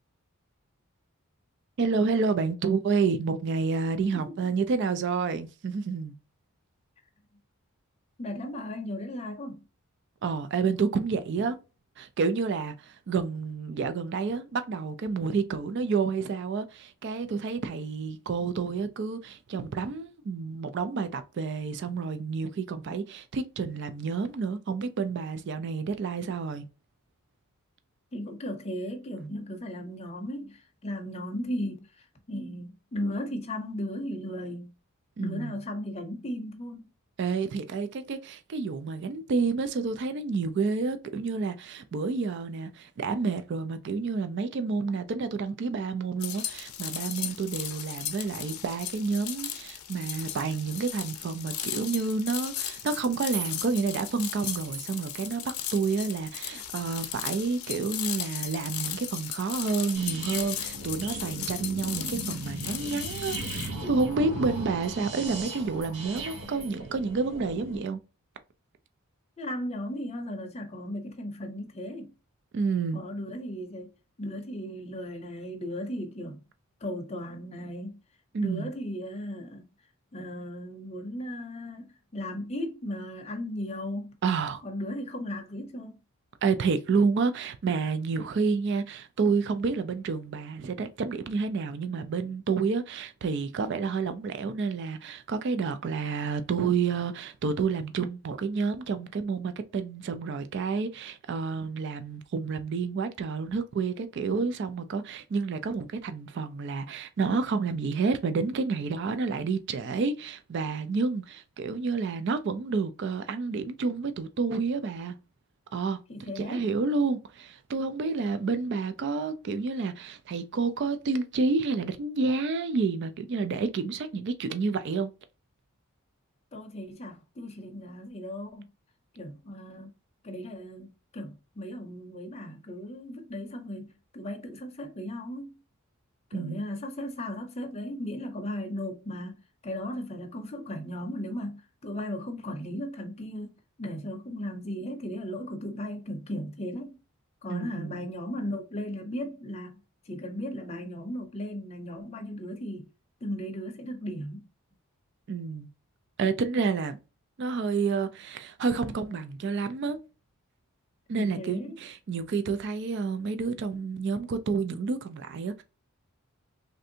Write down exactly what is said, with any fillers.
Hello, hello bạn tôi. Một ngày à, đi học à, như thế nào rồi? Mệt lắm bà ơi, nhiều deadline quá. Ờ, ê, bên tôi cũng vậy á. Kiểu như là gần dạo gần đây á, bắt đầu cái mùa thi cử nó vô hay sao á. Cái tôi thấy thầy cô tôi á cứ cho một đống một đống bài tập về, xong rồi nhiều khi còn phải thuyết trình làm nhóm nữa. Không biết bên bà dạo này deadline sao rồi? Thì cũng kiểu thế, kiểu như cứ phải làm nhóm ấy. Làm nhóm thì, thì đứa thì chăm, đứa thì lười. Ừ. Đứa nào chăm thì gánh team thôi. Ê thì ê, cái cái cái vụ mà gánh tim á, sao tôi thấy nó nhiều ghê á, kiểu như là bữa giờ nè đã mệt rồi mà kiểu như là mấy cái môn nào, tính ra tôi đăng ký ba môn luôn á, mà ba môn tôi đều làm với lại ba cái nhóm mà toàn những cái thành phần mà kiểu như nó nó không có làm, có nghĩa là đã phân công rồi, xong rồi cái nó bắt tôi á là ờ, phải kiểu như là làm những cái phần khó hơn, nhiều hơn. Tụi nó toàn tranh nhau những cái phần mà ngắn ngắn á. Tôi không biết bên bà sao, ấy là mấy cái vụ làm nhóm á, có những có những cái vấn đề giống vậy không? Làm nhóm thì bao giờ nó chả có mấy cái thành phần như thế. Ừ. Có đứa thì đứa thì lười này, đứa thì kiểu cầu toàn này, Ừ. đứa thì ờ, ờ, muốn ờ, làm ít mà ăn nhiều, Ờ. còn đứa thì không làm gì hết trơn. Ê, thiệt luôn á, mà nhiều khi nha, tôi không biết là bên trường bà sẽ đánh chấm điểm như thế nào, nhưng mà bên tôi á thì có vẻ là hơi lỏng lẻo, nên là có cái đợt là tôi ờ, tụi tôi làm chung một cái nhóm trong cái môn marketing, xong rồi cái ờ, làm khùng làm điên quá trời luôn, thức khuya cái kiểu, xong rồi có nhưng lại có một cái thành phần là nó không làm gì hết và đến cái ngày đó nó lại đi trễ, và nhưng kiểu như là nó vẫn được ờ, ăn điểm chung với tụi tôi á bà. Ờ, Thì tôi chả thế. hiểu luôn. Tôi không biết là bên bà có kiểu như là thầy cô có tiêu chí hay là đánh giá gì mà kiểu như là để kiểm soát những cái chuyện như vậy không? Tôi thấy chả tiêu chí đánh giá gì đâu, kiểu à, cái đấy là kiểu mấy ông mấy bà cứ vứt đấy xong rồi tụi bay tự sắp xếp với nhau ấy. Ừ. Kiểu như là sắp xếp sao sắp xếp đấy, miễn là có bài nộp, mà cái đó thì phải là công sức của cả nhóm, mà nếu mà tụi bay mà không quản lý được thằng kia để cho không làm gì hết thì đấy là lỗi của tụi bay, kiểu kiểu thế đấy. Ừ. Còn là bài nhóm mà nộp lên là biết là chỉ cần biết là bài nhóm nộp lên là nhóm bao nhiêu đứa thì từng đấy đứa sẽ được điểm. Ừ. Ê, tính ra là nó hơi ờ, hơi không công bằng cho lắm á, Thì nên là kiểu thế. nhiều khi tôi thấy ờ, mấy đứa trong nhóm của tôi, những đứa còn lại á,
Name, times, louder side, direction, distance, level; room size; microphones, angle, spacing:
voice 1, 1.8-6.2 10.2-11.6 12.0-26.6 35.2-35.6 37.2-68.0 72.5-73.0 78.3-78.7 84.2-84.6 86.4-115.2 115.7-116.0 116.4-125.1 136.3-136.6 147.5-148.1 155.3-155.7 156.2-157.0 157.4-160.0 161.1-165.6, right 4 dB, 50° right, 0.3 m, -29 dB
voice 2, 8.2-9.6 28.1-34.7 35.2-36.9 69.4-72.1 72.9-73.9 74.2-76.4 76.8-78.0 78.4-79.6 80.1-81.9 82.1-84.1 84.6-85.9 92.2-92.3 116.1-116.7 126.5-128.6 129.1-129.9 130.2-133.9 134.1-135.6 136.3-147.0 147.4-149.8 150.1-152.8 153.2-154.4 161.1-161.8, left 1 dB, 30° left, 0.6 m, -36 dB
sound 1, 46.2-63.7, left 10 dB, 80° left, 0.6 m, -36 dB
sound 2, 53.1-56.2 56.5-59.7 60.1-60.2 60.7-62.6 62.9-63.0 63.3-66.7, right 4 dB, 30° right, 0.8 m, -47 dB
sound 3, 59.9-67.8, right 2 dB, 80° right, 1.0 m, -38 dB
3.3 x 2.6 x 2.6 m
head